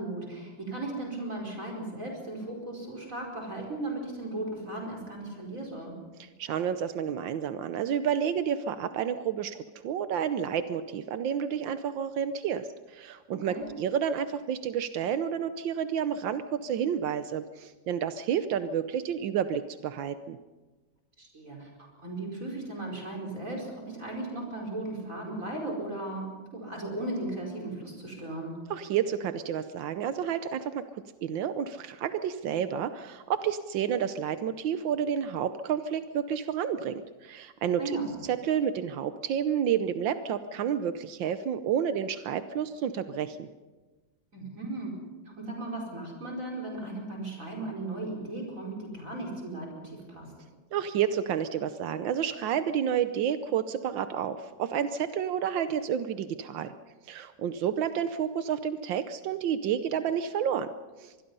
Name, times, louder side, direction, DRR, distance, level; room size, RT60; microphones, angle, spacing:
voice 1, 0.0-6.0 13.3-13.7 21.2-28.6 37.8-38.1 44.3-44.9 45.4-50.3, right 2 dB, 45° right, -1 dB, 5.3 m, -36 dB
voice 2, 6.4-20.4 28.7-38.0 38.3-43.5 50.7-56.7 57.1-60.7 61.0-61.1, right 8 dB, 85° right, 10 dB, 1.6 m, -30 dB
25.5 x 21.0 x 5.5 m, 1.2 s
omnidirectional pair, 2.0 m